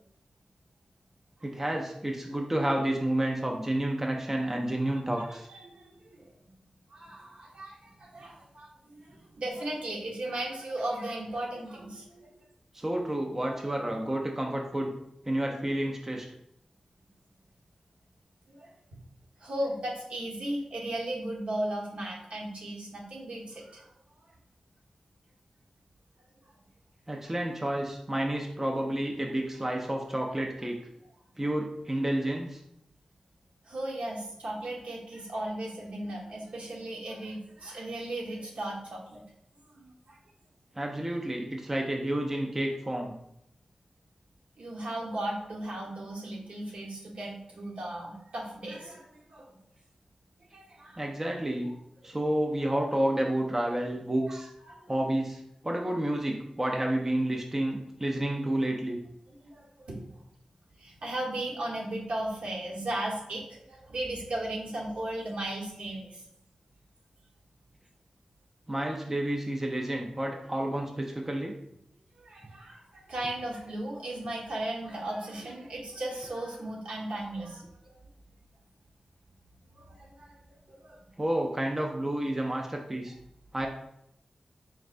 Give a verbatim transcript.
It has. It's good to have these moments of genuine connection and genuine talks. Definitely, it reminds you of the important things. So true. What's your uh, go to comfort food when you are feeling stressed? Oh, that's easy. A really good bowl of mac and cheese. Nothing beats it. Excellent choice. Mine is probably a big slice of chocolate cake. Pure indulgence. Oh, yes, chocolate cake is always a winner, especially a rich, really rich dark chocolate. Absolutely. It's like a huge in cake form. You have got to have those little treats to get through the tough days. Exactly. So we have talked about travel, books, hobbies. What about music? What have you been listening listening to lately? I have been on a bit of a jazz kick, rediscovering some old Miles Davis. Miles Davis is a legend. What album specifically? Kind of Blue is my current obsession. It's just so smooth and timeless. Oh, Kind of Blue is a masterpiece. I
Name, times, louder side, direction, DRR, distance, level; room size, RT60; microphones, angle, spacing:
voice 1, 1.4-5.5 12.7-14.9 15.3-16.3 27.1-30.8 31.4-32.6 40.7-43.1 51.0-51.7 52.0-54.5 54.9-59.0 68.7-71.5 81.2-83.1 83.5-83.7, right 1 dB, 15° right, 0 dB, 0.4 m, -30 dB
voice 2, 5.2-6.5 6.9-12.3 18.5-18.7 19.4-23.8 33.7-39.2 39.7-40.2 44.6-49.6 50.5-51.3 54.3-54.8 59.3-60.0 60.8-66.2 72.2-77.6 77.9-78.0 79.8-80.4 80.7-81.1, right 1 dB, 75° right, -3 dB, 0.9 m, -36 dB
4.2 x 3.2 x 2.5 m, 0.77 s
wide cardioid pair, 120°, 2 cm